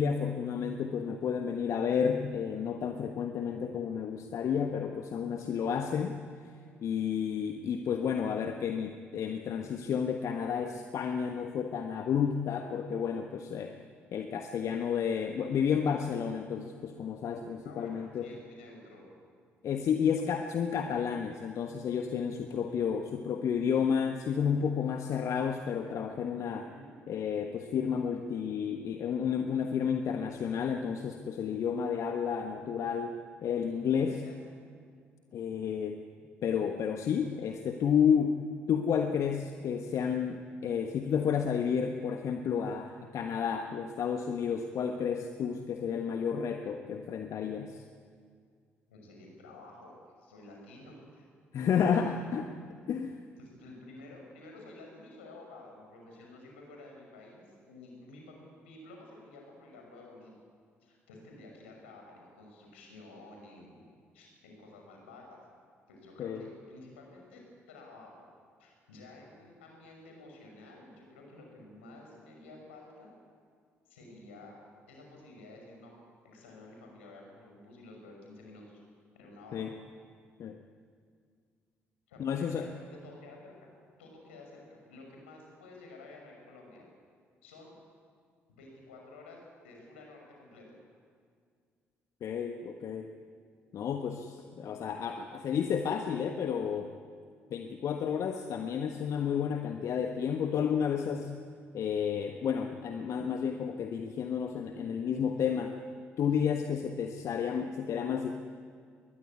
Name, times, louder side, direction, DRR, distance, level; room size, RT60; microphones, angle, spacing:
voice 1, 0.0-6.2 6.8-13.8 14.1-18.3 19.6-26.7 27.1-33.1 33.4-34.2 35.3-36.0 36.4-38.4 38.7-47.8 51.5-52.5 52.9-53.2 66.2-66.4 79.5-79.7 80.4-80.6 82.2-82.7 92.2-93.1 93.7-96.9 97.5-101.3 101.7-105.8 106.2-108.3, left 7 dB, 50° left, 6 dB, 1.3 m, -31 dB
voice 2, 17.6-19.0 22.6-23.0 26.4-26.9 34.1-34.3 48.9-49.9 50.2-51.3 51.9-52.4 53.4-60.3 60.8-63.8 64.1-65.4 65.9-67.4 67.7-68.2 68.6-73.1 73.9-74.5 74.9-75.9 76.2-78.8 79.1-79.6 82.1-83.7 84.0-86.9 87.4-87.8 88.6-90.8, left 2 dB, 75° left, 0 dB, 6.0 m, -51 dB
21.5 x 21.5 x 8.5 m, 2.1 s
figure-of-eight pair, 45°, 7 cm